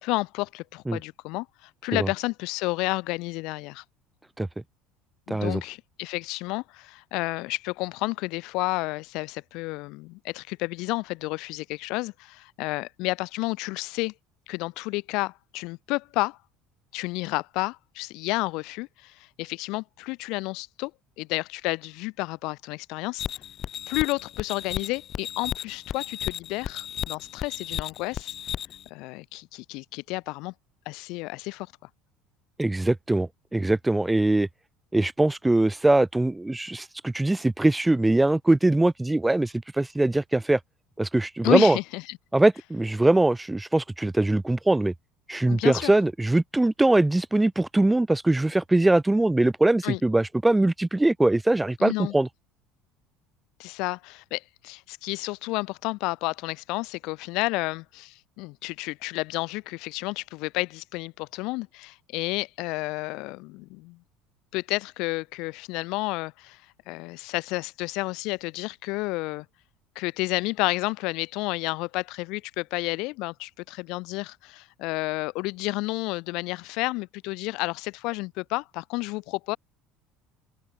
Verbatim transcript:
peu importe le pourquoi Mmh. du comment, plus Je la vois. personne peut se réorganiser derrière. Tout à fait. Tu as raison. Donc effectivement, heu, je peux comprendre que des fois, heu, ça ça peut, hem, être culpabilisant, en fait, de refuser quelque chose, heu, mais à partir du moment où tu le sais que dans tous les cas, tu ne peux pas, tu n'iras pas, tu sais, il y a un refus, effectivement, plus tu l'annonces tôt et d'ailleurs tu l'as d vu par rapport à ton expérience, plus l'autre peut s'organiser et en plus, toi, tu te libères d'un stress et d'une angoisse, heu, qui qui qui qui était apparemment assez, heu, assez forte, quoi. Exactement, exactement et et je pense que ça, ton ch ce que tu dis, c'est précieux, mais il y a un côté de moi qui dit: «Ouais, mais c'est plus facile à dire qu'à faire». Parce que ch Oui. vraiment, hein, en fait, j vraiment, je je pense que tu tu as dû le comprendre, mais je suis une Bien sûr. personne, je veux tout le temps être disponible pour tout le monde parce que je veux faire plaisir à tout le monde. Mais le problème, c'est Oui. que, bah, je peux pas multiplier, quoi et ça, j'arrive pas à le Non. comprendre. C'est ça. Mais ce qui est surtout important par rapport à ton expérience, c'est qu'au final, hem, mmh, tu tu tu l'as bien vu qu'effectivement, tu pouvais pas être disponible pour tout le monde et hem, peut-être que que finalement, heu heu, ça ça ça te sert aussi à te dire que, heu, que tes amis, par exemple, admettons, il y a un repas de prévu, tu peux pas y aller, ben, tu peux très bien dire, heu, au lieu de dire: «Non», heu, de manière ferme, mais plutôt dire: «Alors cette fois, je ne peux pas, par contre, je vous propo»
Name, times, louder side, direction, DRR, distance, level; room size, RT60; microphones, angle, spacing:
voice 1, 0.0-3.8 5.3-14.1 14.5-16.4 16.9-20.9 21.2-23.2 23.9-28.3 28.9-30.5 30.8-31.7 41.4-42.2 45.5-45.9 49.8-50.0 51.8-52.1 53.6-64.0 64.5-66.6 66.9-69.4 69.9-79.6, left 23 dB, 70° left, 1.4 m, -31 dB
voice 2, 5.3-5.6 32.6-34.5 34.9-40.6 41.0-41.8 42.3-44.9 45.3-52.3, right 2 dB, 10° right, 0.3 m, -22 dB
sound 1, 23.2-28.9, left 10 dB, 45° left, 1.6 m, -34 dB
open air
supercardioid pair, 115°, 0 cm